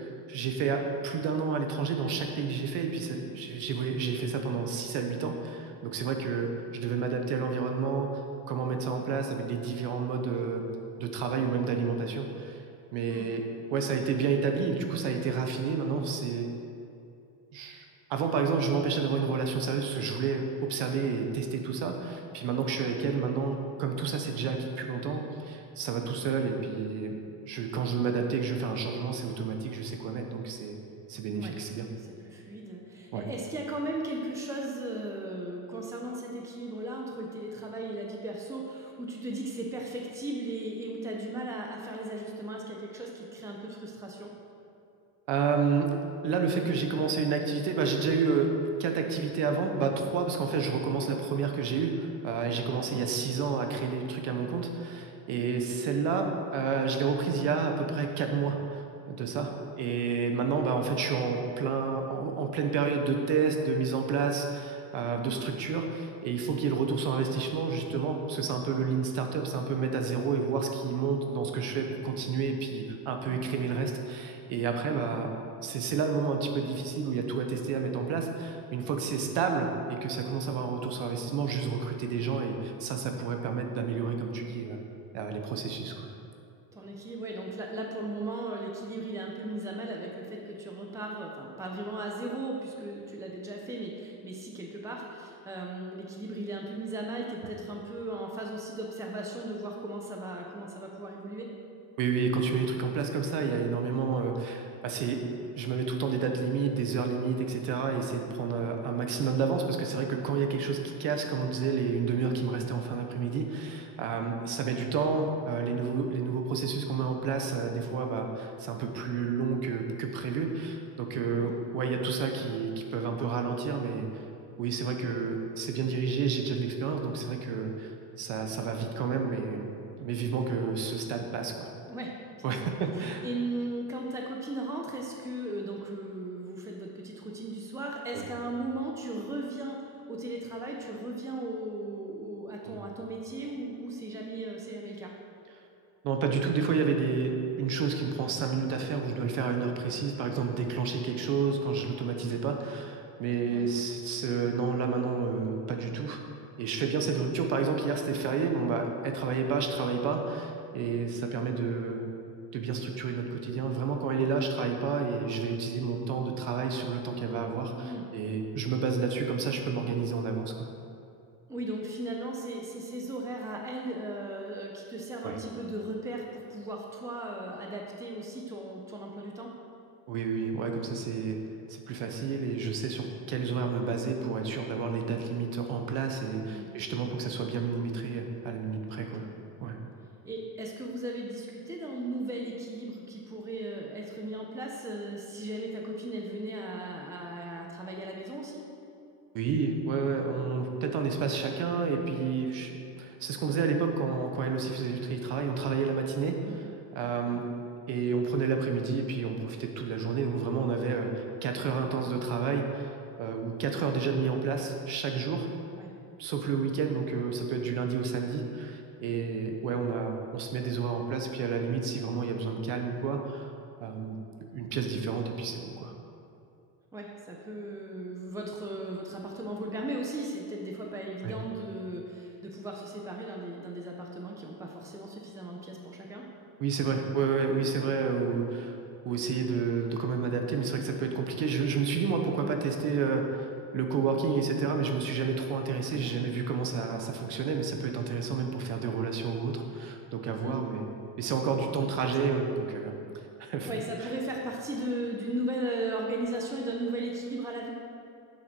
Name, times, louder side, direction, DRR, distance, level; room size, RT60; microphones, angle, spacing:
voice 1, 0.0-8.2 8.5-10.6 11.0-12.6 12.9-16.5 17.5-17.8 18.1-30.8 31.1-31.9 33.1-33.3 45.3-45.9 46.2-48.5 48.8-75.3 75.6-84.8 85.1-86.1 102.0-105.3 105.5-124.2 124.6-129.7 130.0-131.7 132.4-133.3 138.1-138.3 142.6-142.8 146.0-156.2 156.6-162.0 162.5-170.7 175.2-175.4 180.1-181.4 181.7-189.3 189.6-189.8 199.3-206.6 206.9-207.4 207.9-212.9 213.2-215.5 216.2-223.5 223.8-224.2 224.5-225.9 231.2-231.3 236.6-238.8 239.0-250.8 251.2-252.9 253.4-253.7 254.0-254.1, right 5 dB, 70° right, 4 dB, 1.2 m, -30 dB
voice 2, 32.0-44.3 52.9-53.1 65.2-65.4 73.2-73.5 86.7-101.5 121.4-121.5 131.9-132.6 132.9-145.1 153.5-153.7 167.8-168.0 171.5-179.5 186.5-186.7 189.0-189.1 190.2-198.6 206.4-206.6 207.2-207.4 215.7-215.9 226.9-236.2 245.9-246.2 250.4-250.6 251.8-251.9 253.7-257.7, right 2 dB, 5° right, 0 dB, 0.7 m, -37 dB
7.6 x 7.2 x 6.1 m, 2.6 s
cardioid pair, 165°, 45 cm